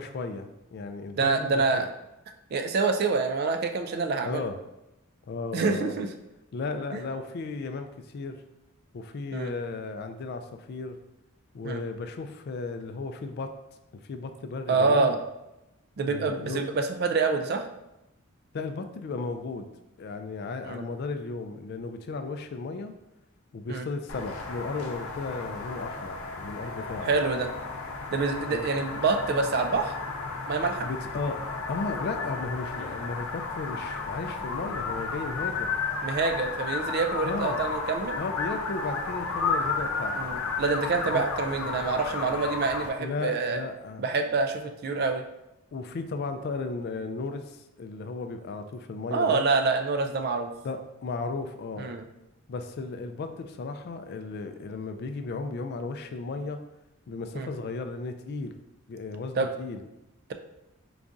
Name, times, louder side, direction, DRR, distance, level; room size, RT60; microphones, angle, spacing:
voice 1, 0.0-1.8 4.2-4.6 5.3-6.0 6.5-8.4 8.9-11.0 11.5-13.5 13.9-15.2 16.1-16.7 18.5-19.7 20.0-22.9 23.5-27.1 28.5-28.7 30.8-31.4 31.7-35.7 37.2-37.6 38.2-40.3 41.1-41.2 43.0-44.0 45.7-49.4 50.6-51.9 52.5-56.6 57.1-58.5 58.9-59.8, left 3 dB, 50° left, 7 dB, 0.3 m, -35 dB
voice 2, 1.2-1.9 2.5-4.5 5.5-6.1 6.9-7.0 9.3-9.5 11.6-11.8 14.7-15.2 16.0-17.7 20.6-20.9 23.7-23.9 27.0-27.5 28.1-29.9 30.5-30.9 36.0-38.2 40.1-43.6 44.0-45.2 49.1-50.5 51.8-52.0 57.3-57.5 59.4-59.5, right 4 dB, 45° right, 6 dB, 0.3 m, -26 dB
sound 1, 24.1-42.9, left 4 dB, 85° left, 0.6 m, -33 dB
3.9 x 3.5 x 2.5 m, 0.94 s
head